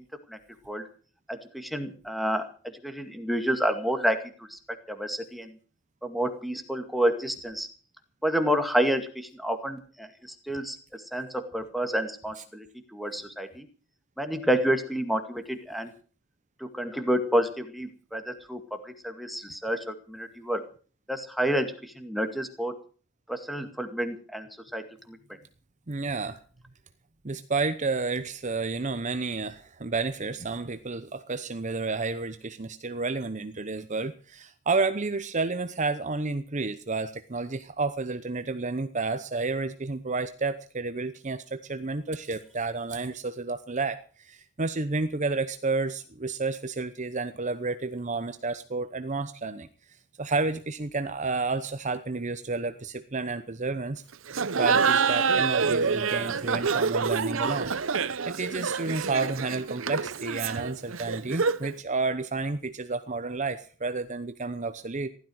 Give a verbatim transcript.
interconnected world, education, uh, educated individuals are more likely to respect diversity and promote peaceful coexistence. Furthermore, higher education often uh, instills a sense of purpose and responsibility towards society. Many graduates feel motivated and to contribute positively, whether through public service, research, or community work. Thus, higher education nurtures both personal fulfillment and societal commitment. Yeah. Despite uh, its uh, you know many uh, benefits, some people have questioned whether higher education is still relevant in today's world. However, I believe its relevance has only increased. While technology offers alternative learning paths, higher education provides depth, credibility, and structured mentorship that online resources often lack. Universities bring together experts, research facilities, and collaborative environments that support advanced learning. So, higher education can uh, also help individuals develop discipline and perseverance, qualities that cannot be gained through informal learning alone. It teaches students how to handle complexity and uncertainty, which are defining features of modern life, rather than becoming obsolete.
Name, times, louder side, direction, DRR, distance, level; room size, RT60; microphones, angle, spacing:
voice 1, 1.3-2.5 2.8-4.6 4.9-5.5 6.0-7.7 8.2-12.7 12.9-13.7 14.2-15.9 16.6-20.6 21.1-22.8 23.3-25.2, equal, ahead, 6 dB, 2.0 m, -29 dB
voice 2, 25.9-26.4 27.2-49.7 50.2-54.0 54.6-57.7 58.2-65.1, right 3 dB, 35° right, 10 dB, 0.8 m, -31 dB
Laughter, 54.3-61.8, right 5 dB, 65° right, 0.8 m, -27 dB
15.5 x 13.0 x 6.4 m, 0.40 s
head